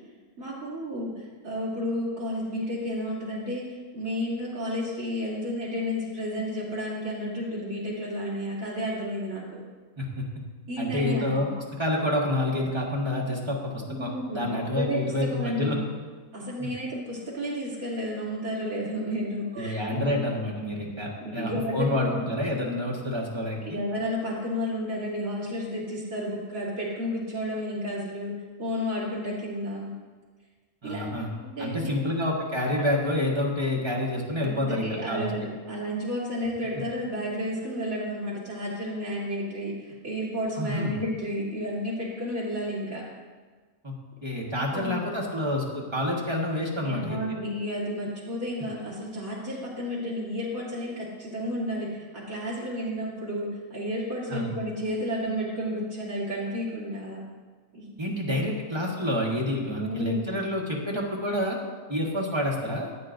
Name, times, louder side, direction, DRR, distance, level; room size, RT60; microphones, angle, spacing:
voice 1, 0.4-9.6 10.7-11.5 13.8-15.8 16.3-20.2 21.2-22.1 23.6-29.9 30.8-31.1 31.4-32.1 34.4-43.0 44.5-45.0 46.8-57.2 57.7-58.5 59.7-60.2, equal, 80° right, -7 dB, 3.2 m, -32 dB
voice 2, 10.8-15.8 16.6-16.7 19.5-23.8 30.8-31.3 31.6-35.3 40.6-40.9 43.8-43.9 44.2-47.4 54.3-54.5 58.0-61.6 61.9-62.9, left 1 dB, 20° right, -2 dB, 1.4 m, -28 dB
14.0 x 8.6 x 2.6 m, 1.4 s
omnidirectional pair, 1.4 m